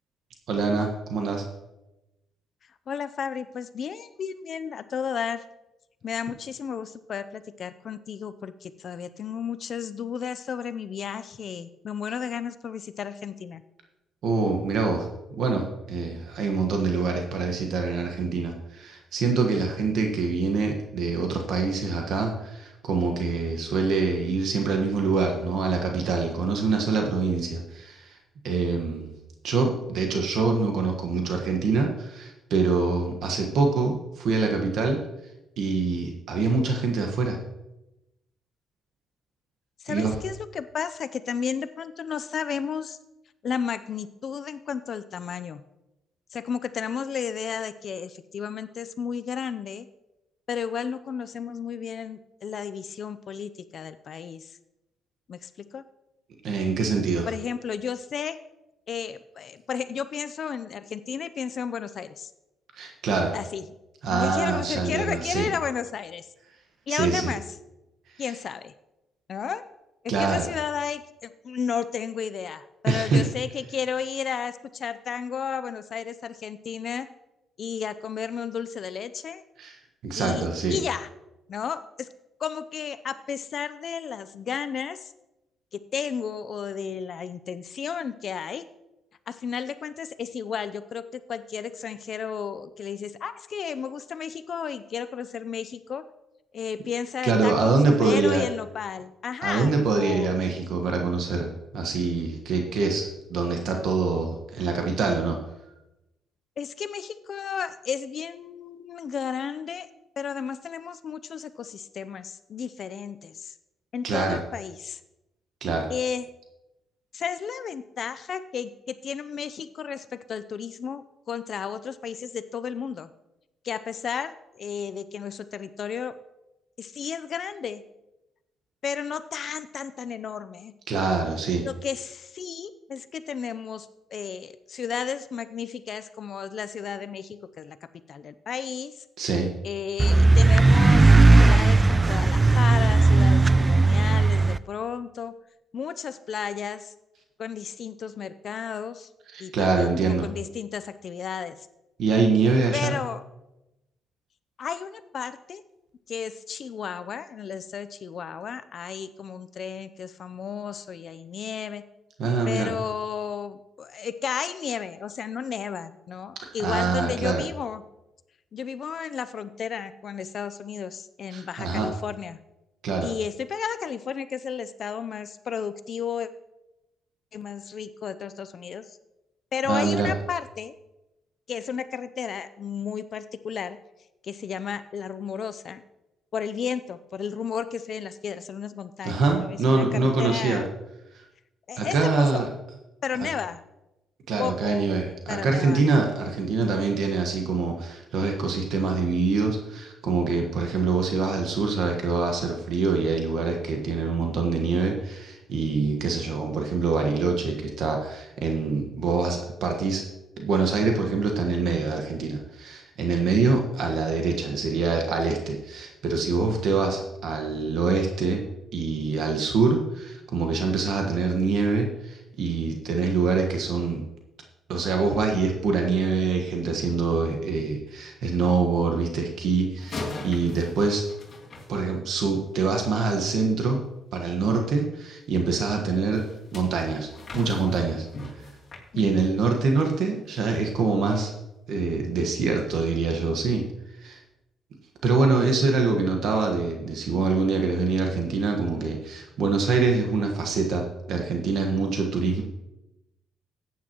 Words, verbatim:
Hola Ana, ¿cómo andás? Hola Fabri, pues bien, bien, bien, a todo dar. Me da muchísimo gusto poder platicar contigo porque todavía tengo muchas dudas sobre mi viaje. Me muero de ganas por visitar Argentina. Uh, mirá vos. Bueno, eh, hay un montón de lugares para visitar en Argentina. Siento que la gente que viene de otros países acá, como que suele ir siempre al mismo lugar, ¿no? A la capital, conoce una sola provincia. Em, yo, de hecho, yo no conozco mucho Argentina, pero hace poco fui a la capital y había mucha gente de afuera. ¿Sabes Iba, qué es lo que pasa? Que también de pronto no sabemos la magnitud en cuanto al tamaño. O sea, como que tenemos la idea de que efectivamente es muy grande, pero igual no conocemos muy bien la división política del país. ¿Me explico? ¿en qué sentido? Por ejemplo, yo sé, eh, por ej- yo pienso en Argentina y pienso en Buenos Aires, Claro. así. Yo quiero, Ah, ya conocer- quiero, entiendo, quiero ir sí. a Buenos Aires. ¿Y a Sí, dónde sí. más? ¿Quién sabe? ¿No? ¿En qué otra Claro. ciudad hay? Eh, No tengo idea, pero yo sé que quiero ir a escuchar tango a Buenos Aires, Argentina, y a comerme un dulce de leche Exacto, y, y sí. ya, ¿no? Es como que a pesar de las ganas que tengo o de la intención que hay, a final de cuentas es igual. Yo creo que cualquier extranjero que le dices, ah, es que me gusta México y quiero conocer México, eh, piensa el Claro, ¿a taco dónde bombero y podría, el nopal. a Ajá, dónde podría ir a como México para conocer? Así, ¿qué, qué es? ¿Dónde está todo en la capital o no? es que México es bien grande, pero además tenemos muchos ecosistemas diferentes en todo el Claro, país. claro. Eh, ¿Sabes la ventaja que, que tiene México respecto al turismo contra otros países de todo el mundo? Que a pesar eh, de que nuestro territorio sí es grande, pero no tan, tan, tan enorme. Claro, sí. Lo que sí es que tenemos eh, ciudades magníficas como es la Ciudad de México, que es la capital del país. Sí. Eh, tenemos ciudades como Guadalajara, ciudades coloniales de pronto, muchas playas con distintos mercados y Claro, también como con entiendo. distintas actividades. ¿Y hay nieve allá? Pero hay una parte que es Chihuahua, en el estado de Chihuahua, hay como un tren que es famoso y hay nieve, Ah, mira. pero eh, cae nieve, o sea, no neva, ¿no? Igual Ah, donde yo claro. vivo, yo vivo en la frontera con Estados Unidos, en Baja Ajá, California, claro. y estoy pegada a California, que es el estado más productivo y más rico de todos Estados Unidos, pero Ah, hay una mira. parte que es una carretera muy particular que se llama La Rumorosa, por el viento, por el rumor que se ve en las piedras, en unas montañas, ¿no? Ajá, Es una no, no carretera, conocía. e- es Acá, hermoso, pero a- neva, claro, acá hay poco, nieve. pero Acá neva. Argentina, Argentina también tiene así como los ecosistemas divididos, como que, por ejemplo, vos si vas al sur sabes que va a hacer frío y hay lugares que tienen un montón de nieve y qué sé yo, como por ejemplo Bariloche, que está en, vos vas- partís, Buenos Aires, por ejemplo, está en el medio de Argentina. En el medio, a la derecha, que sería al este. Pero si vos te vas al oeste y al sur, como que ya empezás a tener nieve y tenés lugares que son, o sea, vos vas y es pura nieve, hay gente haciendo eh, snowboard, viste, esquí, y después, por ejemplo, su- te vas más al centro, para el norte, y empezás a tener montañas, muchas montañas. Y en el norte-norte ya es como más eh, desierto, diría yo, sí. Pero bueno, eso era algo que notaba de, de si vos algún día querés venir a Argentina, como que Buenos Aires es una faceta de Argentina, es mucho turismo,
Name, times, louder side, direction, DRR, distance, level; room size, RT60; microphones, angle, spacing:
voice 1, 0.5-1.4 14.2-15.1 15.4-28.2 28.4-29.1 29.4-35.0 35.6-37.4 39.9-40.1 56.4-57.3 62.8-63.3 64.0-65.5 66.9-67.3 70.1-70.5 72.9-73.2 79.6-79.7 80.0-80.8 97.2-98.4 99.4-101.5 101.7-105.4 114.0-114.4 115.6-115.9 130.9-131.6 139.2-139.5 149.3-150.3 152.0-153.0 162.2-162.7 166.6-167.4 171.3-171.9 172.8-173.1 179.7-180.1 189.0-190.6 191.8-192.5 193.2-193.3 194.3-210.0 210.4-218.4 218.7-224.0 224.7-231.0 231.7-233.8 234.1-236.2 236.5-238.1 238.9-241.3 241.7-243.7 244.0-244.2 245.0-252.4, right 4 dB, 75° right, 3 dB, 1.4 m, -25 dB
voice 2, 2.9-5.4 6.0-13.6 39.8-43.0 43.4-45.6 46.3-49.9 50.5-54.6 55.3-55.8 57.3-58.4 58.9-62.3 63.3-63.7 64.1-66.3 66.9-67.4 68.2-68.7 69.3-69.6 70.0-77.1 77.6-79.4 80.2-81.1 81.5-82.1 82.4-85.1 85.7-88.6 89.3-96.0 96.5-100.3 106.6-109.9 110.2-113.5 113.9-115.0 115.9-116.3 117.1-123.1 123.6-126.2 126.8-127.8 128.8-130.7 131.6-137.8 138.1-139.0 139.6-141.1 141.4-145.4 145.7-146.9 147.4-149.1 149.4-151.7 152.7-153.2 154.6-155.6 156.1-161.8 162.5-167.8 168.5-172.4 173.0-176.3 177.3-179.0 179.5-180.7 181.5-183.8 184.2-185.8 186.3-190.7 191.7-192.5 193.0-193.6 194.4-194.9 195.3-195.8 238.9-239.2, left 7 dB, 55° left, 13 dB, 0.6 m, -33 dB
sound 1, 140.0-144.6, right 3 dB, 25° right, 0.3 m, -17 dB
sound 2, 229.8-232.4 236.1-239.9 240.3-240.6 241.1-241.2, left 2 dB, 40° left, 2.8 m, -40 dB
14.5 x 9.2 x 3.0 m, 0.95 s
cardioid pair, 90°, 0 cm